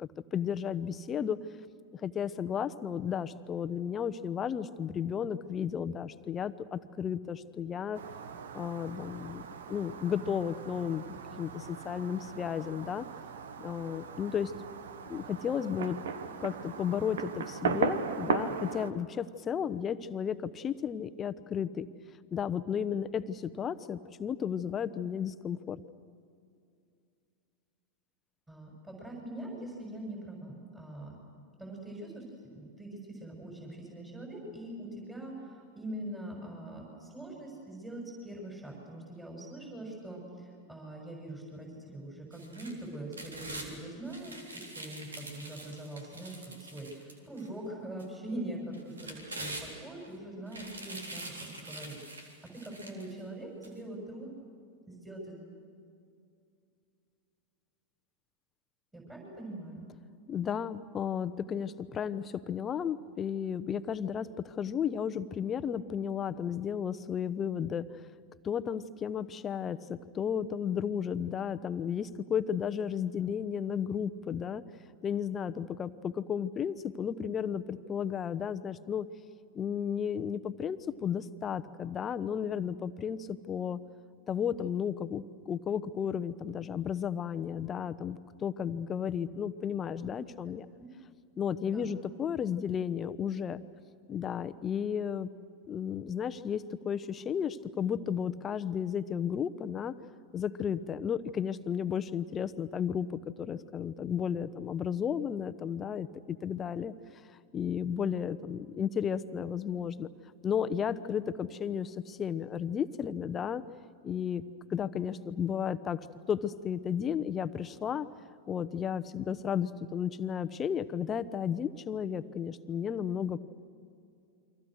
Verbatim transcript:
как-то поддержать беседу. Хотя я согласна, вот да, что для меня очень важно, чтобы ребенок видел, да, что я ту открыта, что я, а, там, ну, готова к новым каким-то социальным связям, да. А, ну, то есть хотелось бы вот как-то побороть это в себе, да. Хотя вообще в целом я человек общительный и открытый. Да, вот, но именно эта ситуация почему-то вызывает у меня дискомфорт. А, поправь меня, если я не права. А, потому что я чувствую, что т ты действительно очень общительный человек, и у тебя именно, а, сложность сделать первый шаг. Потому что я услышала, что, а, я вижу, что родители уже как будто бы своих детей уже знают, и что у них как бы уже образовался, знаешь, как свой кружок э, общения, как то, что родители им подходят, и уже знают, с кем с надо там поговорить. А ты как новый человек, тебе вот трудно сделать это. Я правильно понимаю? Да, а, ты, конечно, правильно все поняла. И я каждый раз подхожу, я уже примерно поняла, там, сделала свои выводы, кто там с кем общается, кто там дружит, да, там есть какое-то даже разделение на группы, да. Я не знаю, там, пока по какому принципу, ну, примерно предполагаю, да, знаешь, ну, не, не по принципу достатка, да, но, наверное, по принципу того, там, ну, как у, у кого какой уровень там даже образования, да, там, кто как говорит, ну, понимаешь, да, о чем я. Ну, вот, я Да. вижу такое разделение уже, да, и, м, знаешь, есть такое ощущение, что как будто бы вот каждая из этих групп, она закрытая. Ну, и, конечно, мне больше интересна та группа, которая, скажем так, более там образованная, там, да, и, т- и так далее, и более там интересная, возможно. Но я открыта к общению со всеми родителями, да, и когда, конечно, бывает так, что кто-то стоит один, я пришла, вот, я всегда с радостью там начинаю общение. Когда это один человек, конечно, мне намного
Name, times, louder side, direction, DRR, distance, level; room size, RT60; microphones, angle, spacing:
voice 1, 0.0-1.4 1.9-8.0 8.5-13.1 13.6-14.5 15.1-16.0 16.4-21.9 22.3-25.8 60.3-67.9 68.4-74.6 75.0-79.1 79.5-83.8 84.3-90.7 91.4-93.6 94.1-95.3 95.7-99.9 100.3-106.9 107.5-110.1 110.4-113.6 114.0-114.4 114.7-118.1 118.5-123.4, left 8 dB, 30° left, 12 dB, 1.0 m, -33 dB
Fireworks, 7.9-18.9, right 6 dB, 75° right, 1.4 m, -37 dB
voice 2, 28.5-31.2 31.6-32.2 32.5-54.4 54.9-55.5 58.9-59.9 73.2-73.3 90.5-90.9 91.7-91.9, right 1 dB, 15° right, -1 dB, 6.8 m, -43 dB
sound 1, 42.3-43.7 44.1-47.5 48.0-48.1 48.7-50.1 50.5-53.1 53.6-53.7, right 2 dB, 90° right, 3.7 m, -44 dB
29.0 x 24.0 x 6.5 m, 2.4 s
hypercardioid pair, 100°, 0 cm